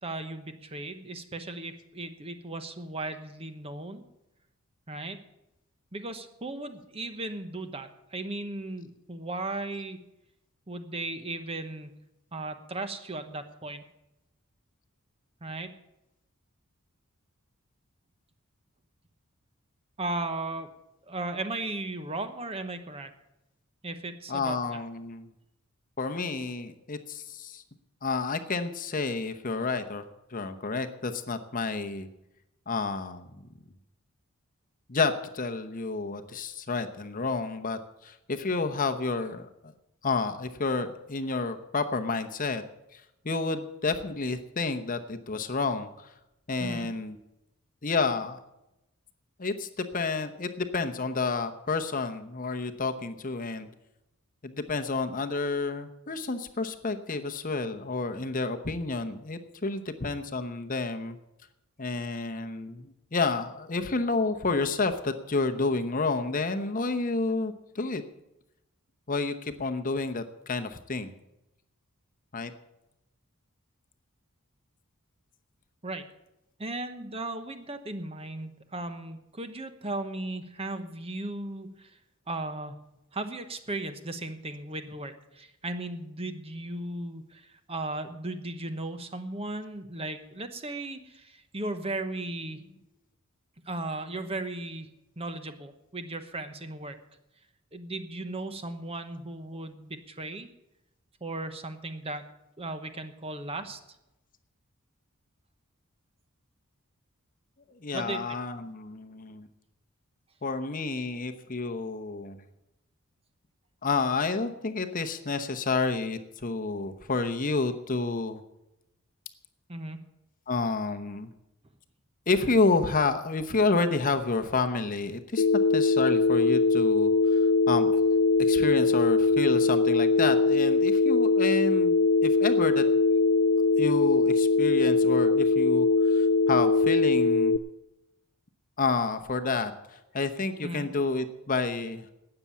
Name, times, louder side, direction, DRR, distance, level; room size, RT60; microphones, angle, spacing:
voice 1, 0.0-4.0 4.9-5.2 5.9-10.0 10.7-12.0 12.3-13.8 15.4-15.7 20.0-20.7 21.1-23.1 23.8-24.8 46.6-46.9 75.8-76.0 76.6-82.0 82.3-82.8 83.1-92.6 93.7-94.9 95.2-97.0 97.7-100.5 101.2-102.3 102.6-103.8 107.9-108.4 119.7-120.0 140.6-140.9, right 2 dB, 25° right, 9 dB, 1.0 m, -36 dB
voice 2, 24.3-25.3 26.0-27.6 28.0-30.0 30.3-32.1 32.7-33.4 34.9-39.7 40.0-42.6 42.9-46.1 46.5-47.2 47.8-48.4 49.4-53.7 54.4-61.2 61.8-68.0 69.1-71.1 72.3-72.5 107.8-109.5 110.4-112.4 113.8-118.4 120.5-121.3 122.3-125.5 125.7-128.0 128.4-132.8 133.8-137.6 138.8-142.1, left 3 dB, 40° left, 8 dB, 0.9 m, -30 dB
Telephone, 125.4-137.6, left 3 dB, 65° left, 0.5 m, -22 dB
13.0 x 8.9 x 8.3 m, 0.90 s
head